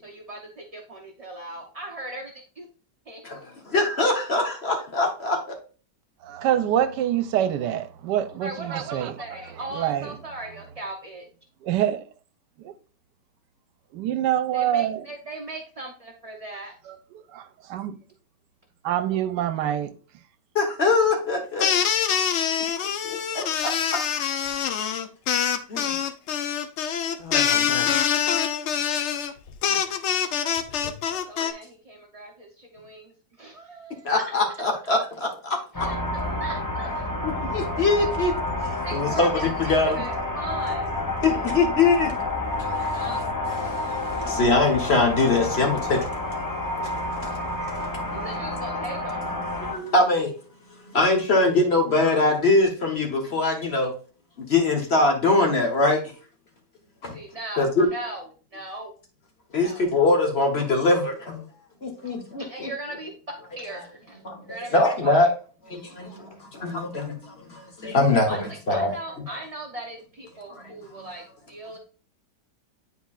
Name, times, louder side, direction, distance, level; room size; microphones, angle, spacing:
voice 1, 0.0-2.7 3.1-3.2 8.4-11.2 14.5-16.7 31.0-34.1 35.7-36.0 36.2-37.1 38.8-40.8 42.9-43.2 48.1-49.2 57.1-58.2 58.5-58.9 59.5-59.8 62.4-63.1 63.6-65.3 68.3-71.8, right 2 dB, 55° right, 0.4 m, -38 dB
voice 2, 3.7-5.4 20.5-21.7 23.0-24.0 25.7-25.9 27.2-28.1 29.7-29.8 34.0-35.6 37.2-38.3 38.6-40.0 41.2-42.1 42.6-43.0 43.6-46.1 46.8-47.3 47.6-47.9 49.6-50.3 50.7-53.9 54.4-56.1 57.0-57.2 57.6-57.9 59.5-61.5 61.8-62.7 64.2-64.5 64.7-65.3 65.7-68.9 70.5-71.1, left 2 dB, 40° left, 1.2 m, -23 dB
voice 3, 6.2-9.2 9.4-10.2 11.6-12.0 12.6-12.7 13.9-15.1 16.9-18.0 18.8-19.9, right 11 dB, 85° right, 1.2 m, -26 dB
sound 1, 21.6-31.5, left 8 dB, 85° left, 0.6 m, -25 dB
sound 2, 35.7-49.7, left 2 dB, 20° left, 0.5 m, -29 dB
9.3 x 4.3 x 2.4 m
omnidirectional pair, 1.9 m